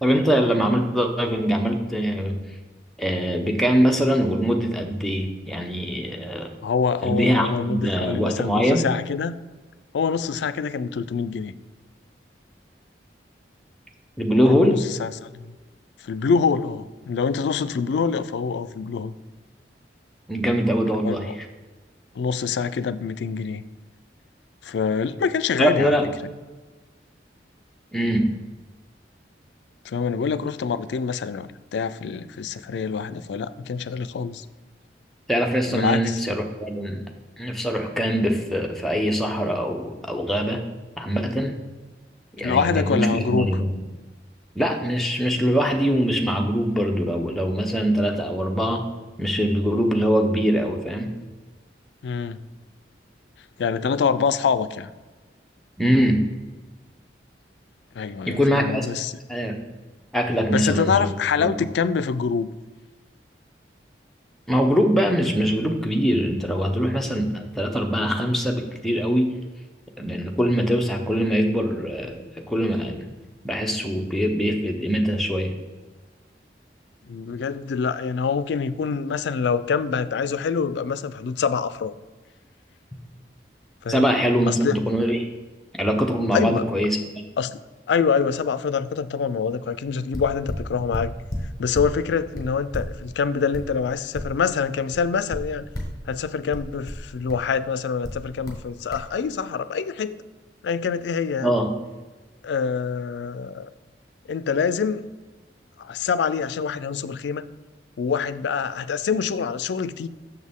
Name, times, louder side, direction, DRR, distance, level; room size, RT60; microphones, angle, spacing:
voice 1, 0.0-2.4 3.0-6.5 7.0-8.8 14.2-14.8 20.3-21.3 25.6-26.1 27.9-28.3 35.3-37.0 37.4-40.6 41.0-41.6 42.4-43.7 44.6-48.8 49.2-51.1 55.8-56.3 58.3-58.9 59.3-59.6 60.1-61.1 61.4-61.5 64.5-69.4 70.0-73.0 73.4-75.5 83.9-85.3 85.8-87.0 101.4-101.7, equal, ahead, 1 dB, 0.7 m, -22 dB
voice 2, 6.6-9.4 9.9-11.5 14.4-15.5 16.0-19.1 21.0-21.4 22.2-23.6 24.6-26.0 29.8-34.4 35.7-36.2 42.4-43.5 52.0-52.4 53.6-54.9 58.0-59.1 60.5-62.5 77.1-81.9 83.8-84.1 84.5-84.8 86.3-86.7 87.4-87.6 87.9-91.1 91.6-95.6 96.1-100.2 100.6-101.5 102.4-103.7 104.3-105.1 105.8-107.4 108.0-110.1, left 6 dB, 75° left, 14 dB, 0.3 m, -25 dB
sound 1, 90.1-92.0 92.3-94.6 94.9-96.0 96.5-97.5 98.0-98.6 98.9-99.1, left 1 dB, 20° left, 1.1 m, -33 dB
6.6 x 6.4 x 3.6 m, 1.2 s
head